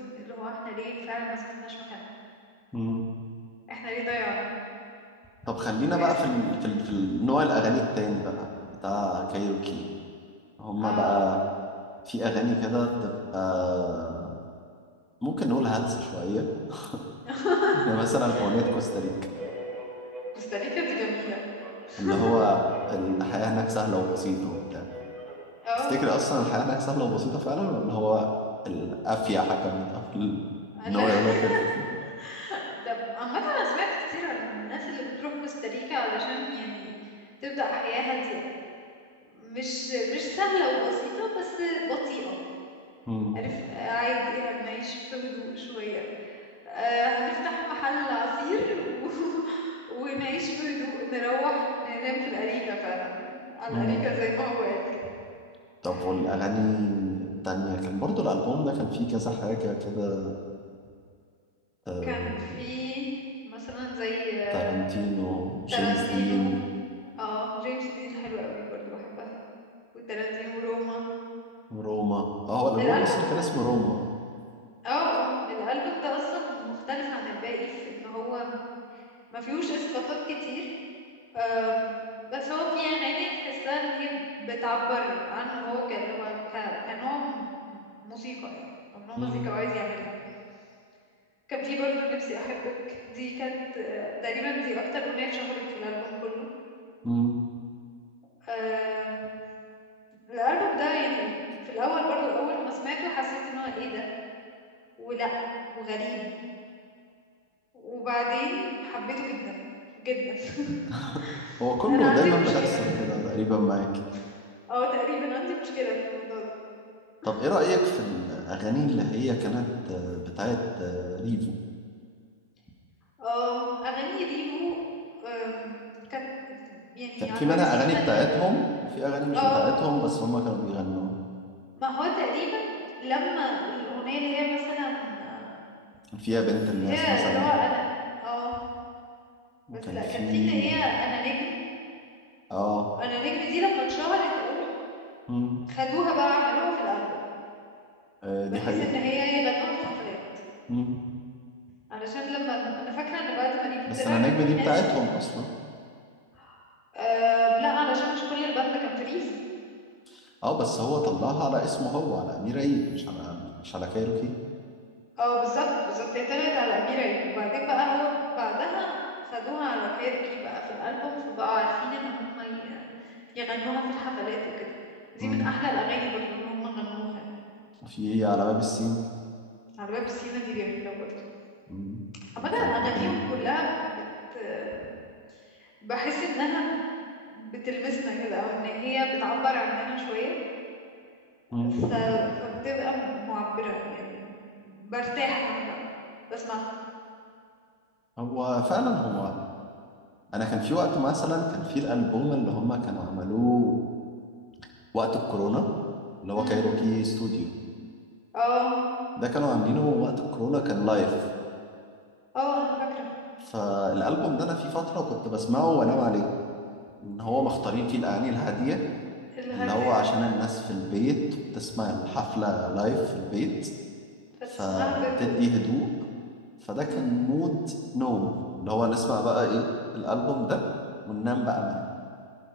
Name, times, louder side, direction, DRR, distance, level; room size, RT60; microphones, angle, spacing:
voice 1, 0.0-2.0 3.7-4.5 5.9-6.1 6.6-6.8 10.8-11.2 17.2-17.9 18.3-18.5 20.3-21.4 21.9-22.3 25.6-25.9 30.8-31.6 32.0-36.9 37.4-38.4 39.3-42.3 43.3-55.0 55.9-56.0 62.0-63.1 63.4-64.7 65.7-66.5 67.0-69.4 70.1-71.0 72.8-73.4 74.8-78.6 79.3-80.7 81.3-81.9 82.3-87.4 87.7-88.6 88.9-90.1 91.5-96.4 98.4-99.3 100.3-104.0 105.0-105.3 105.7-106.3 107.8-109.6 110.0-110.8 111.1-111.5 111.9-113.2 114.7-116.5 117.2-117.4 123.2-124.8 125.2-126.2 126.5-128.3 129.3-129.6 131.7-135.7 136.7-137.8 138.2-138.5 139.7-141.6 143.0-144.7 145.7-147.2 148.4-150.2 151.9-154.7 154.9-155.1 156.4-156.5 156.9-159.4 165.2-169.0 169.3-174.7 175.1-177.3 179.8-181.1 182.3-184.0 184.3-184.9 185.6-186.7 187.3-190.3 191.6-194.4 194.6-195.9 196.3-196.6 206.3-206.6 208.3-208.7 212.3-213.0 219.3-220.0 224.6-225.3 226.9-227.1, left 1 dB, 25° left, -3 dB, 4.9 m, -29 dB
voice 2, 2.7-3.0 5.4-8.5 8.8-9.9 10.6-11.4 12.1-14.3 15.2-17.1 17.7-19.1 22.0-22.6 22.9-24.9 25.9-28.3 28.6-30.4 30.8-31.8 43.1-43.4 53.7-54.1 55.8-60.3 61.9-62.6 64.5-66.5 71.7-74.1 89.2-89.5 97.0-97.4 110.9-111.2 111.6-113.9 117.2-121.5 127.2-131.2 136.1-137.5 139.7-140.7 142.5-142.9 145.3-145.6 148.2-148.9 150.7-151.0 153.9-155.5 160.1-164.3 175.2-175.5 177.8-179.0 181.7-182.0 182.4-183.2 191.5-191.8 198.2-199.3 200.3-203.8 204.9-205.7 206.2-207.5 209.2-211.1 213.4-216.3 217.0-218.8 219.5-221.2 221.5-223.5 224.6-225.9 226.7-227.6 227.9-228.3 228.6-229.7 229.9-230.6 231.0-231.8, left 1 dB, 5° left, 0 dB, 2.4 m, -27 dB
sound 1, 18.2-26.5, right 1 dB, 10° right, 4.4 m, -40 dB
19.0 x 10.5 x 5.7 m, 2.2 s
hypercardioid pair, 135°, 0 cm